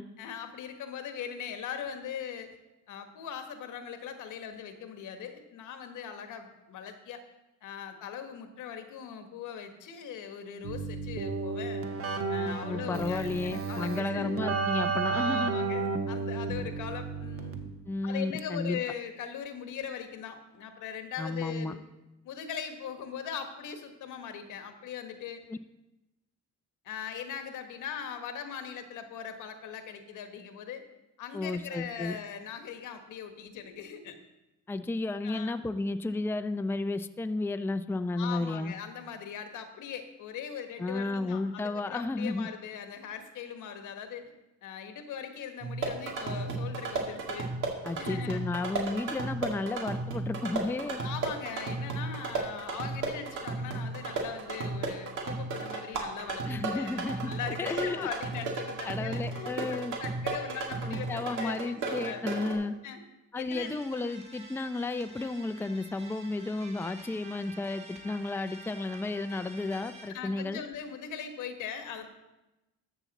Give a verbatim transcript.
அ அப்படி இருக்கும்போது வேணுனே எல்லாரும் வந்து அ பூ ஆசைப்படுறவங்களுக்கெல்லாம் தலையில வந்து வைக்க முடியாது. நான் வந்து அழகா வளர்த்தியா அ தலவு முட்டுற வரைக்கும் பூவ வச்சு ஒரு ரோஸ் வச்சு போவேன். அ ஓ! அவ்வளோ ஒரு பரவாயில்லையே! அழகு. மங்களகரமா இருக்கீங்க அப்பன்னா. ஆமாங்க. அந்த அது ஒரு காலம். ம். அது ம். என்னங்க ஒரு கண்டிப்பா. கல்லூரி முடியிற வரைக்கும் தான். அப்புறம் ரெண்டாவது ஆமாமா. முதுகலை போகும்போது அப்படியே சுத்தமா மாறிட்டேன். அப்படியே வந்துட்டு ம். அ என்ன ஆகுது அப்டின்னா, வட மாநிலத்தில போற பழக்கம்லாம் கிடைக்குது அப்படிங்கும்போது, ஓ! அங்க இருக்கிற சரி, சரி. நாகரீகம் அப்படியே ஒட்டிக்கிச்சு எனக்கு. அய்யய்யோ! அங்க என்ன ஆ. போட்டீங்க? சுடிதார் இந்த மாரி வெஸ்டர்ன் வியர்லாம் சொல்லுவாங்கல்ல அந்த மாதிரியா? ஆமாங்க. அந்த மாதிரி. அடுத்து அப்படியே ஒரே ஒரு ஆ ரெண்டு வருஷம் தான். உல்டாவா. அதுக்கப்புறம் அப்படியே மாறுது. அந்த ஹேர் ஸ்டைலும் மாறுது. அதாவது அ இடுப்பு வரைக்கும் இருந்த முடி வந்து இப்போ ஷோல்டருக்கு வந்துருச்சு. அச்சச்சோ! நான் உங்க வீட்லலாம் அப்ப நல்லா வருத்தப்பட்டுருப்பாங்களே! ஆமாங்க. என்னன்னா, அவங்க என்ன நெனச்சுட்டாங்கன்னா, நான் வந்து நல்லா வந்து ஒரு குடும்ப பொண்ணு மாதிரி நல்லா வளர்த்திருக்கேன். நல்லா இருக்கேன் அப்படின்னு நெனச்சுக்கிட்டாங்க. கடவுளே! அ டக்குனு ஒரு நாள் நான் முடி உல்டாவா வெட்டிட்டேன் அப்படின்னு மாறிடுச்சே! அ. சொல்றேன். அ அது என்ன எதுவும் உங்கள திட்டுனாங்களா? எப்படி உங்களுக்கு அந்த சம்பவம் எதுவும் ஆச்சரியமா இருந்துச்சா? திட்டுனாங்களா? அடிச்சாங்களா? இந்த மாரி எதுவும் நடந்ததா? அ பிரச்சனைகள்? கொஞ்சம் வந்து முதுகலை போயிட்டேன். அது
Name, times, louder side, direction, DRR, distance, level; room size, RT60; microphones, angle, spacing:
voice 1, 0.2-2.6 2.9-7.2 7.6-11.9 12.3-14.3 15.1-17.6 18.0-21.9 22.2-25.4 26.8-30.8 31.2-34.2 35.2-35.6 38.2-44.3 44.6-47.5 47.9-48.4 51.0-62.2 62.8-63.0 63.3-63.8 70.1-72.1, left 8 dB, 85° left, 7 dB, 1.3 m, -40 dB
Keyboard (musical), 10.6-17.9, right 4 dB, 50° right, 1.2 m, -32 dB
voice 2, 12.6-15.5 17.9-18.8 21.2-21.8 25.5-25.6 31.3-32.2 34.7-38.7 40.8-42.5 47.8-51.0 56.5-58.1 58.8-59.9 60.9-62.7 63.3-70.6, left 3 dB, 10° left, 10 dB, 0.4 m, -33 dB
sound 1, 45.6-62.5, right 3 dB, 75° right, 2.2 m, -34 dB
sound 2, 63.5-70.1, right 2 dB, 20° right, 1.9 m, -49 dB
13.0 x 7.1 x 4.1 m, 0.99 s
cardioid pair, 90°, 30 cm